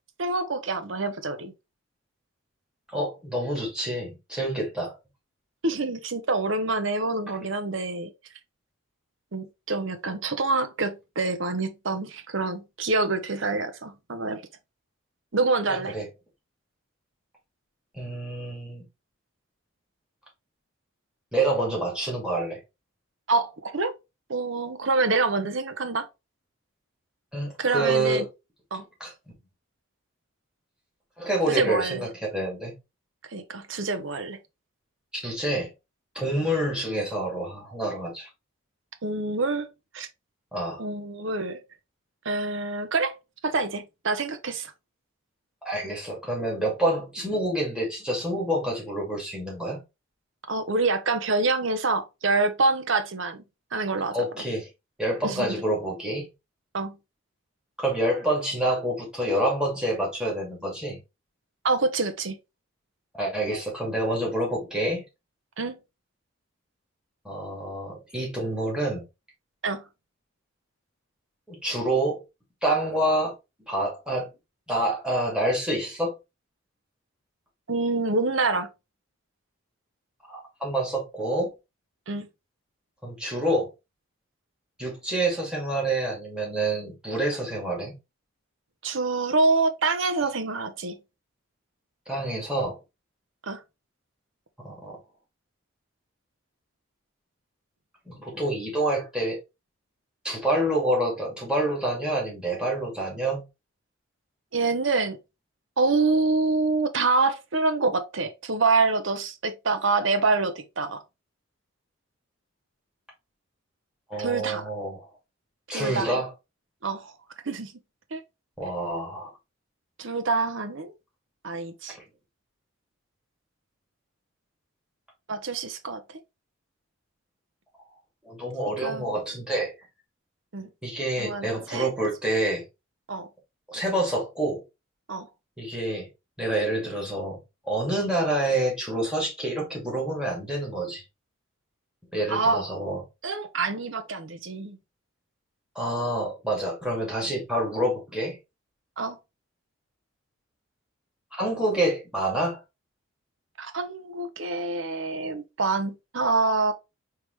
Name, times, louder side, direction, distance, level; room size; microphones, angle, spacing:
voice 1, 0.2-1.5 5.6-8.1 9.3-14.4 15.3-16.0 23.3-24.0 24.3-26.1 27.6-28.2 28.7-28.8 31.5-32.1 33.3-34.4 39.0-39.7 39.9-40.1 40.8-41.6 42.2-43.2 43.4-44.7 50.5-53.4 53.7-54.2 55.2-55.5 56.7-57.0 61.6-62.4 65.6-65.8 69.6-69.8 77.7-78.7 82.1-82.3 88.8-91.0 93.4-93.6 104.5-105.2 105.8-111.0 114.2-114.7 115.7-116.2 116.8-117.1 117.4-117.7 118.1-118.2 120.0-120.9 121.4-122.0 125.3-126.0 128.8-129.2 130.5-130.7 131.2-131.9 133.1-133.3 135.1-135.3 142.3-142.7 143.2-144.8 149.0-149.2 153.6-156.7, right 3 dB, 65° right, 0.8 m, -26 dB
voice 2, 2.9-5.0 15.7-16.1 17.9-18.8 21.3-22.6 27.3-28.2 29.0-29.1 31.2-32.7 35.1-35.7 36.1-38.3 40.5-40.8 45.6-49.8 54.1-54.7 55.0-56.3 57.8-61.0 63.1-65.0 67.2-69.0 71.5-72.2 72.6-73.3 73.7-74.3 74.7-76.2 80.3-81.5 83.0-83.7 84.8-87.9 92.1-92.8 94.6-95.0 98.1-99.4 100.2-103.4 114.1-115.1 115.7-116.3 118.6-119.3 128.2-129.7 130.8-132.6 133.7-134.6 135.6-136.1 136.4-137.4 137.7-141.0 142.1-143.0 145.8-148.4 151.3-152.6, right 1 dB, 5° right, 2.2 m, -27 dB
4.7 x 3.5 x 3.1 m
head